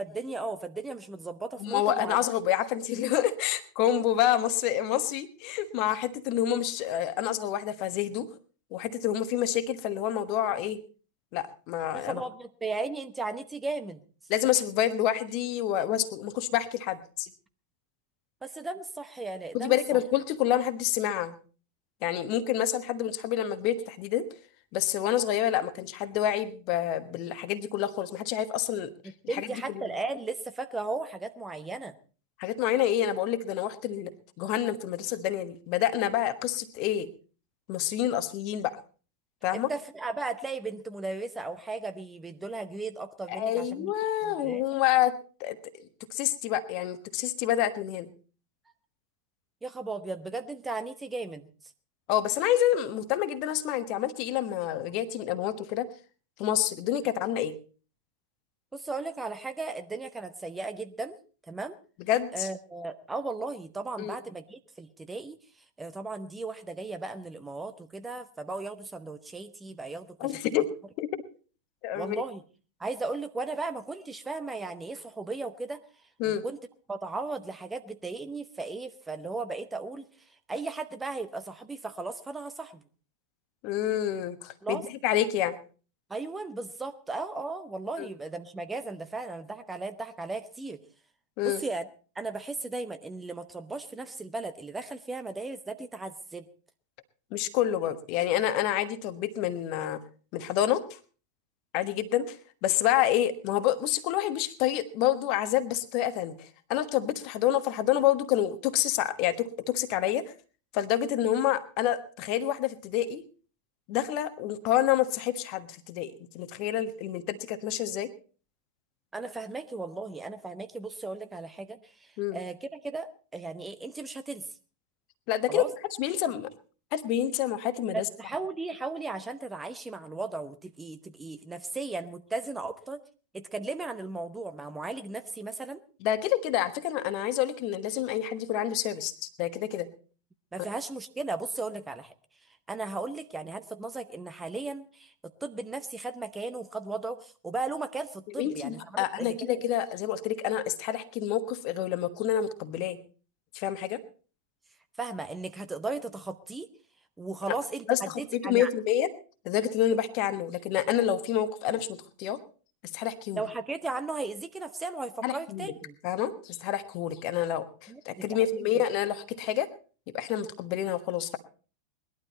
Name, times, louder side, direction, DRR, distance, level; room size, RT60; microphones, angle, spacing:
voice 1, 0.0-2.2 11.9-14.0 18.4-20.0 29.3-32.0 39.5-43.9 44.2-44.6 49.6-51.5 58.7-61.2 61.5-61.8 62.3-65.4 65.8-70.4 71.9-72.4 72.8-75.8 76.2-76.6 76.9-82.8 84.6-84.8 86.1-90.8 91.4-91.9 92.1-96.5 119.1-124.5 125.5-125.7 127.9-133.0 133.3-135.8 140.5-142.1 142.5-145.1 145.4-149.6 155.0-156.7 157.2-158.7 163.4-166.0 167.9-168.4, right 3 dB, 10° right, 9 dB, 0.9 m, -36 dB
voice 2, 1.6-8.3 8.7-10.8 11.3-12.2 14.3-17.3 19.5-21.3 22.0-24.3 24.7-28.9 29.3-29.5 32.4-34.1 34.4-37.1 37.7-38.8 39.4-39.7 43.3-45.1 45.4-48.1 52.1-55.9 56.4-57.5 62.1-62.5 64.0-64.2 70.2-70.7 71.0-71.1 71.8-72.2 76.2-76.4 83.6-85.6 88.0-88.1 91.4-91.6 97.3-100.0 100.3-101.0 101.7-102.4 102.6-106.4 106.7-110.2 110.7-113.2 113.9-118.1 122.2-122.4 125.3-125.6 126.0-126.5 126.9-128.0 136.0-139.9 148.4-153.0 153.5-154.0 157.9-159.1 159.4-162.4 162.9-163.4 165.2-165.7 166.0-169.7 170.1-171.4, left 11 dB, 40° left, 11 dB, 1.3 m, -28 dB
20.0 x 12.0 x 4.1 m, 0.38 s
figure-of-eight pair, 90°, 0 cm